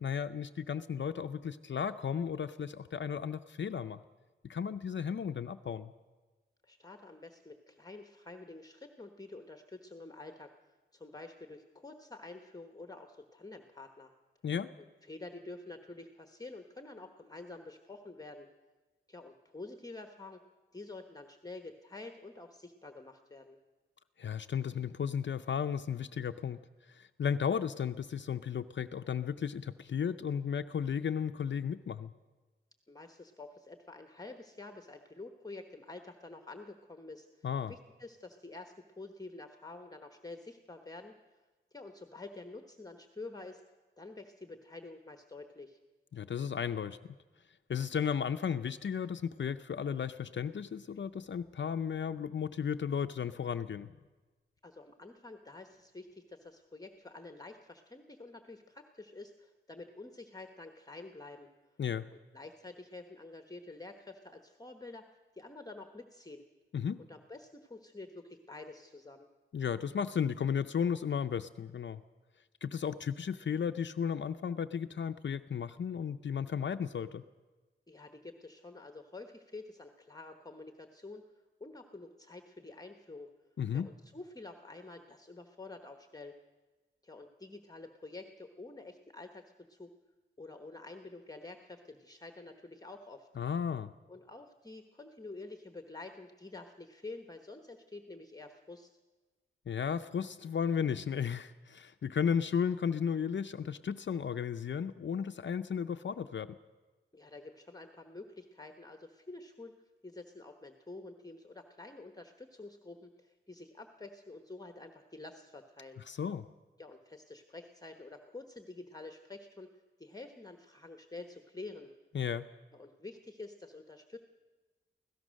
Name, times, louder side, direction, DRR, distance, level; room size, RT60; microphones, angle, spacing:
voice 1, 0.0-4.0 4.5-5.9 14.4-14.7 24.2-26.6 26.9-32.1 37.4-37.7 46.1-47.1 47.7-53.9 61.8-62.0 66.7-67.0 69.5-72.0 72.6-77.2 83.6-83.9 93.4-93.9 99.7-106.6 116.1-116.4 122.1-122.5, left 7 dB, 65° left, 8 dB, 0.5 m, -34 dB
voice 2, 6.6-10.5 10.9-14.1 14.8-18.5 19.1-20.4 20.7-23.6 32.9-41.1 41.7-43.6 44.0-45.8 54.6-61.5 62.3-66.4 67.1-69.3 77.9-81.2 81.6-83.3 83.7-86.4 87.0-89.4 89.7-89.9 90.4-93.3 94.1-99.0 107.1-109.7 110.0-116.0 116.8-119.7 120.0-121.9 122.7-124.2, left 2 dB, 20° left, 6 dB, 1.1 m, -48 dB
24.5 x 16.5 x 6.4 m, 1.3 s
wide cardioid pair, 120°, 21 cm